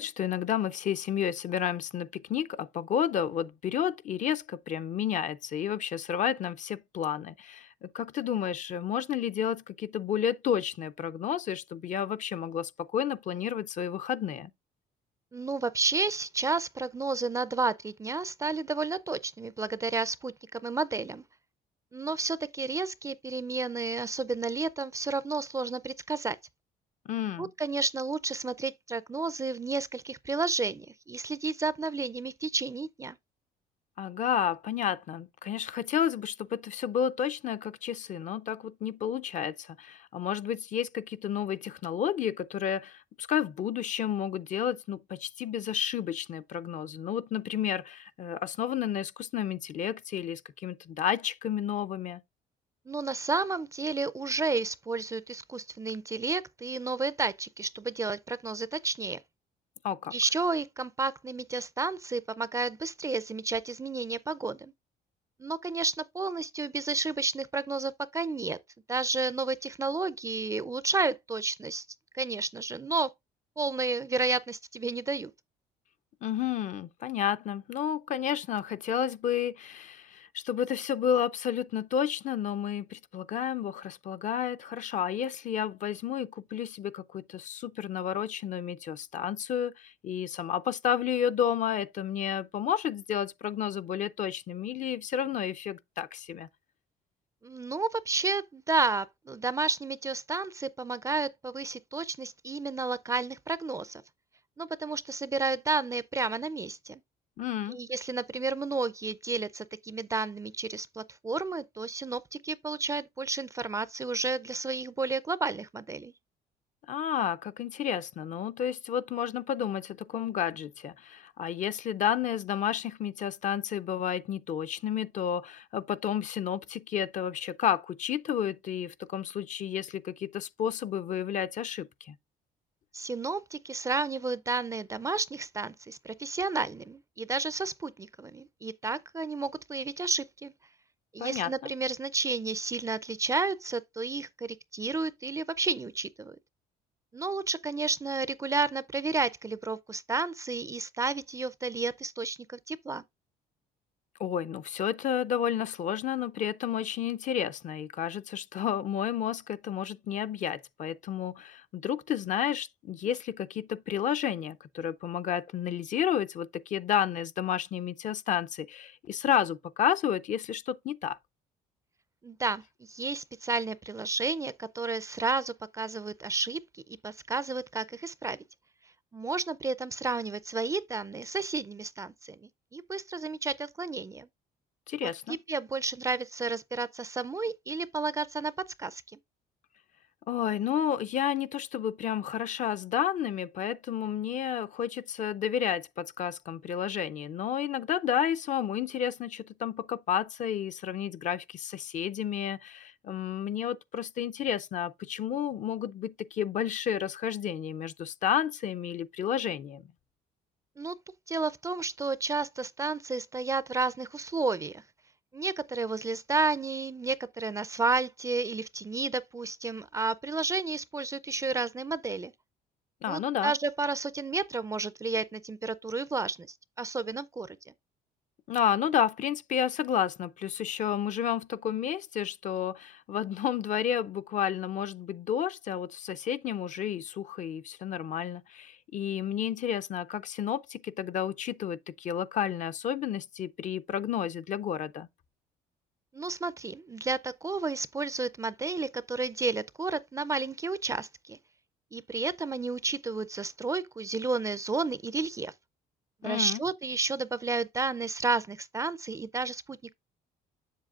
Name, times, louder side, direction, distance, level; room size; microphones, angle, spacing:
voice 1, 0.0-14.5 27.1-27.5 34.0-52.2 59.8-60.1 76.2-96.5 107.4-107.8 116.9-132.1 141.2-141.7 154.2-171.2 184.9-185.4 190.3-209.8 223.0-223.5 228.5-245.1 256.2-256.6, left 9 dB, 45° left, 0.4 m, -31 dB
voice 2, 15.3-21.2 21.9-26.4 27.4-33.2 52.9-59.2 60.1-64.7 65.4-68.6 68.9-71.9 72.1-73.1 73.6-75.3 97.4-104.0 104.6-107.0 107.7-116.1 132.9-140.5 141.1-146.4 147.1-153.0 172.2-178.4 179.1-184.3 185.0-188.5 188.8-189.0 210.8-210.9 211.3-214.8 215.3-222.3 223.1-226.5 226.8-227.7 246.1-251.4 251.9-255.5 256.2-259.9, right 3 dB, 20° right, 0.3 m, -31 dB
7.4 x 6.9 x 2.4 m
cardioid pair, 110°, 17 cm